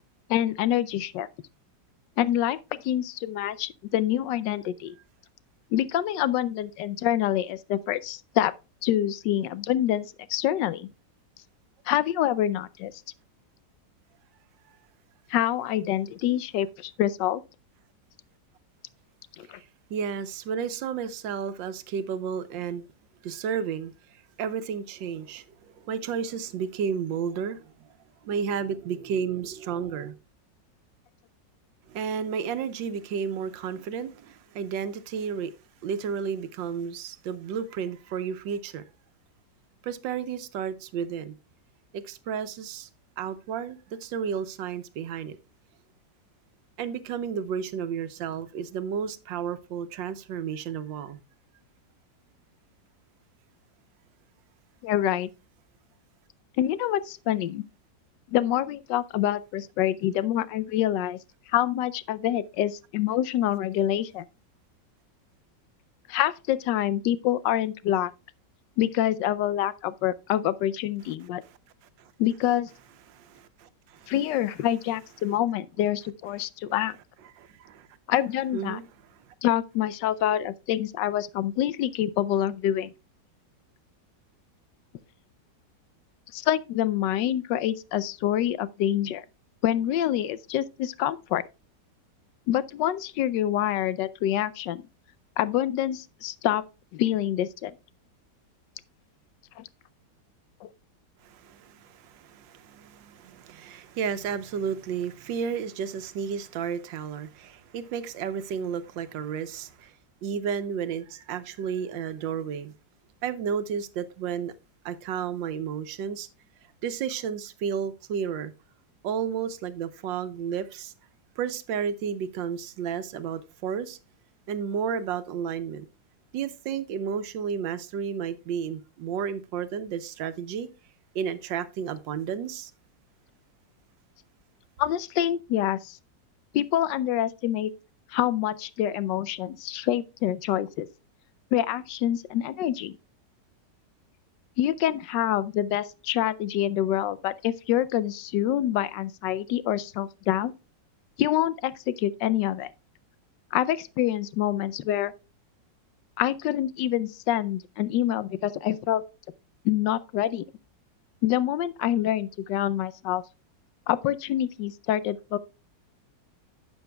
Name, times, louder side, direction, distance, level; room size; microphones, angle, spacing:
voice 1, 0.3-1.3 2.2-4.9 5.7-8.5 8.8-10.9 11.9-12.9 15.3-17.4 19.4-19.6 54.8-55.3 56.6-57.6 58.3-61.2 61.5-64.2 66.1-68.1 68.8-71.4 72.2-72.7 74.1-77.0 78.1-78.8 79.4-82.9 86.3-89.2 89.6-91.4 92.5-94.8 95.4-96.6 96.9-97.7 99.6-99.7 100.6-100.7 134.8-136.0 136.5-137.7 138.1-140.9 141.5-143.0 144.6-150.5 151.2-152.7 153.5-155.1 156.2-159.0 159.6-160.4 161.2-163.2 163.9-165.4, left 12 dB, 80° left, 1.2 m, -26 dB
voice 2, 19.5-22.8 23.2-23.9 24.4-27.7 28.2-30.2 31.9-35.5 35.8-38.8 39.8-41.3 41.9-42.9 43.2-45.4 46.8-51.2 71.4-71.6 72.0-72.1 73.1-74.1 77.4-77.9 78.5-78.9 101.2-109.9 110.2-112.7 113.2-114.5 114.8-116.3 116.8-118.5 119.0-120.9 121.4-124.0 124.5-125.8 126.3-130.7 131.1-132.7, right 7 dB, 90° right, 1.5 m, -32 dB
11.5 x 7.9 x 2.2 m
omnidirectional pair, 1.9 m